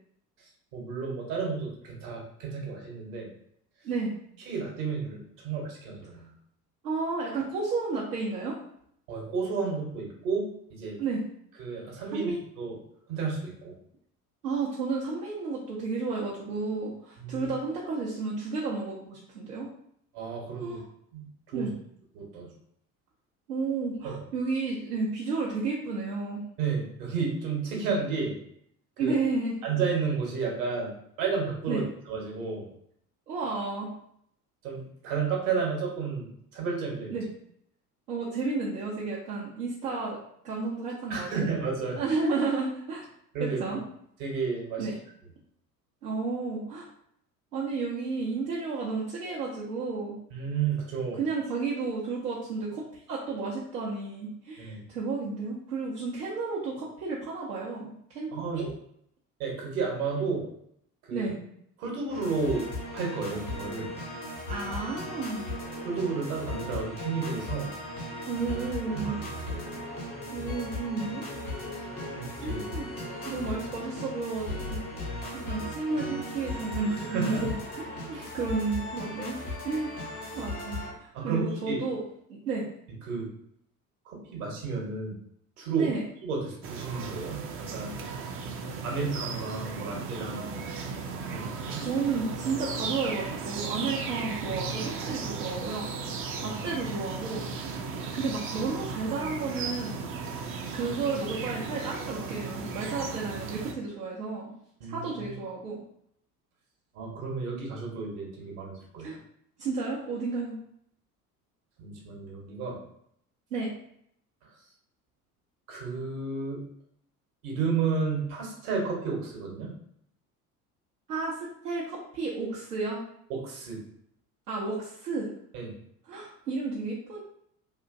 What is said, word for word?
뭐 물론 뭐 다른 것도 괜 다 괜찮게 맛있는데 네. 케이 라떼면을 정말 맛있게 하더라고요. 아 약간 고소한 라떼인가요? 어 고소한 것도 있고 이제 네. 그 약간 산미 있는 산미? 것도 선택할 수도 있고. 아 저는 산미 있는 것도 되게 좋아해 가지고 둘 다 음. 선택할 수 있으면 두 개 다 먹어보고 싶은데요. 아 그러면 좋은 네. 그것도 아주. 오 어. 여기 네 비주얼 되게 예쁘네요. 네. 여기 좀 특이한 게 그 네. 앉아 있는 곳이 약간 빨간 벽돌로 돼 네. 있어 가지고 우와. 좀 다른 카페랑은 쪼끔 차별점이 돼 네. 있죠. 어 재밌는데요. 되게 약간 인스타 감성도 살짝 나고. 맞아요. 그런 게 그쵸? 좀 되게 네. 맛있긴 합니다. 어 아니 여기 인테리어가 너무 특이해 가지고 음 그쵸. 그냥 가기도 좋을 것 같은데 커피가 또 맛있다니 네. 대박인데요. 그리고 무슨 캔으로도 커피를 파나 봐요. 아 캔커피? 네 그게 아마도 그 네. 콜드브루로 팔 거예요 그거를. 아. 콜드브루를 따로 만들어 가지고 캔으로 해서 오. 오 좋은데요? 음 너무 맛있 맛있어 보여 가지고 약간 침을 삼키게 되는 그런 것 같아요. 아 아 그럼 그리고 혹시 저도 네. 이 그 커피 마시면은 주로 네. 어떤 거 드 드시는 거예요? 약간 아메리카노랑 뭐 라떼랑 저는 진짜 다 좋아해 가지고 아메리카노도 좋아하고 캡슐도 좋아하고요. 라떼도 좋아하고 근데 막 너무 달달한 거는 그걸 먹을 바에는 차라리 따뜻한 거 먹게 되는 말차 라떼나 밀크티도 좋아해서 차도 되게 음. 좋아하고 아 그러면 여기 가셔도 이제 되게 마음에 들 거예요. 진짜요? 어딘가요? 잠시만요. 여기가 네. 그 이름은 파스텔 커피 웍스거든요. 파스텔 커피 옥스요? 웍스. 아 웍스. 예. 이름 되게 예쁜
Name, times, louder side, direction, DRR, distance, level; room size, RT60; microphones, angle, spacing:
voice 1, 0.7-3.3 4.5-6.3 9.1-11.0 11.6-12.8 13.1-13.8 17.2-17.5 20.1-20.8 21.1-21.7 22.1-22.5 24.0-24.3 26.6-28.4 29.0-29.1 29.6-32.7 34.6-37.2 41.1-42.0 43.3-43.6 44.2-44.9 50.3-51.2 54.6-54.8 58.3-58.7 59.4-60.4 61.0-61.3 61.8-62.7 62.9-63.9 65.8-67.7 68.9-69.2 69.5-69.6 71.7-71.8 72.2-72.6 77.0-77.5 78.1-78.3 81.1-81.8 83.0-83.3 84.0-85.1 85.6-85.9 86.2-87.9 88.8-90.6 91.3-91.8 96.3-96.6 104.8-105.1 106.9-109.2 111.8-112.8 115.7-116.7 117.4-119.7 123.3-123.8 125.5-125.7, right 5 dB, 65° right, -1 dB, 1.1 m, -32 dB
voice 2, 6.8-8.6 11.0-11.2 12.1-12.4 14.4-19.7 20.6-20.8 21.5-21.7 23.5-26.5 29.0-29.6 31.7-31.8 33.3-33.9 37.1-37.3 38.1-40.2 40.4-41.5 41.9-43.1 43.4-43.8 44.8-44.9 46.0-46.9 47.5-50.1 51.1-58.7 61.1-61.4 64.5-65.5 68.2-69.2 70.3-71.2 72.4-72.9 73.3-74.8 75.3-77.6 78.1-79.4 79.6-80.0 80.3-82.0 82.3-82.7 85.7-86.1 91.8-95.9 96.4-97.4 98.1-100.1 100.7-104.5 104.9-105.8 109.0-109.2 109.6-110.6 113.5-113.7 121.1-123.0 124.5-125.3 126.1-127.2, right 4 dB, 80° right, -6 dB, 0.7 m, -32 dB
sound 1, 62.1-80.9, left 1 dB, 75° left, 1.1 m, -37 dB
sound 2, 86.6-103.7, right 5 dB, 30° right, 0.4 m, -36 dB
2.8 x 2.5 x 2.5 m, 0.70 s
figure-of-eight pair, 60°, 45 cm